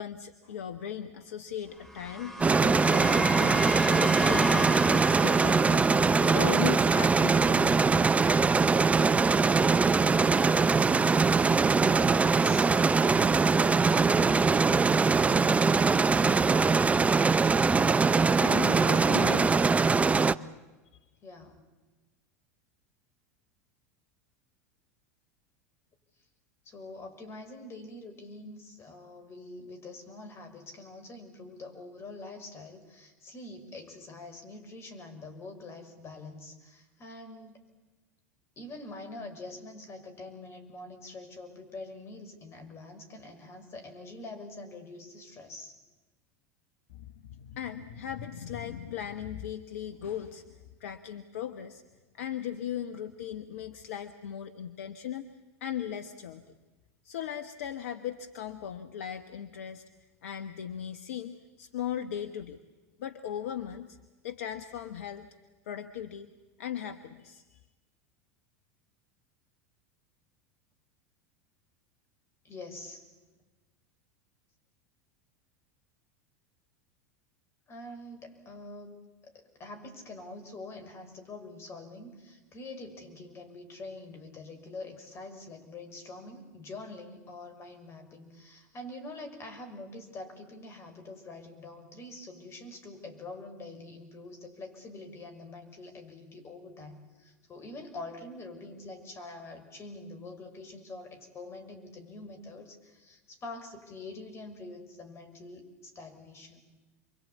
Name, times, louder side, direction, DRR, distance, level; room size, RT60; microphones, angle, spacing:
voice 1, 0.0-3.6 3.9-5.8 6.2-8.0 18.4-19.5 46.9-51.8 52.1-55.3 55.6-56.4 57.0-59.8 60.2-62.6 63.0-64.0 64.2-65.3 65.7-66.3 66.6-67.6, left 9 dB, 70° left, 10 dB, 1.2 m, -38 dB
sound 1, 1.8-10.2, right 1 dB, 5° left, 3.0 m, -35 dB
sound 2, 2.4-20.4, right 4 dB, 15° right, 0.8 m, -22 dB
voice 2, 12.2-12.7 18.7-19.6 21.2-21.6 26.6-37.6 38.6-45.7 72.4-73.0 77.7-79.0 79.2-106.6, left 2 dB, 35° left, 6 dB, 6.2 m, -45 dB
28.5 x 23.5 x 8.5 m, 1.2 s
hypercardioid pair, 85°, 8 cm